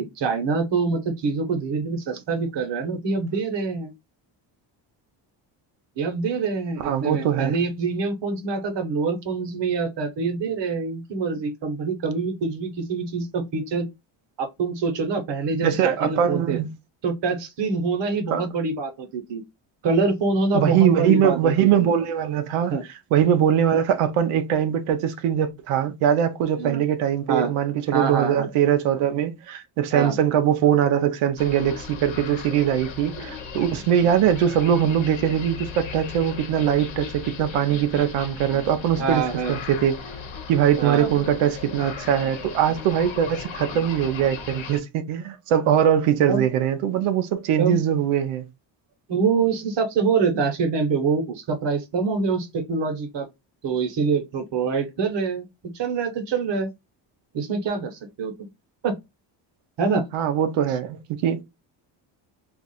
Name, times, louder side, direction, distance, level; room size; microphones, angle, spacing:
voice 1, 0.0-3.9 6.0-13.9 14.4-16.6 17.0-19.4 19.8-21.9 22.7-22.8 26.6-26.8 27.3-27.5 27.9-28.5 29.9-30.1 33.2-33.3 39.0-39.6 40.8-41.1 46.3-46.4 47.6-47.8 49.1-53.3 53.6-56.7 57.3-58.5 58.8-59.0 59.8-60.0, right 4 dB, 60° right, 1.1 m, -25 dB
voice 2, 6.8-7.6 15.6-16.7 18.3-18.5 20.5-22.7 23.1-39.2 39.5-40.0 40.5-48.5 60.1-61.4, right 9 dB, 85° right, 0.7 m, -21 dB
sound 1, 31.4-44.8, left 6 dB, 65° left, 1.0 m, -37 dB
2.6 x 2.4 x 4.1 m
cardioid pair, 90°, 49 cm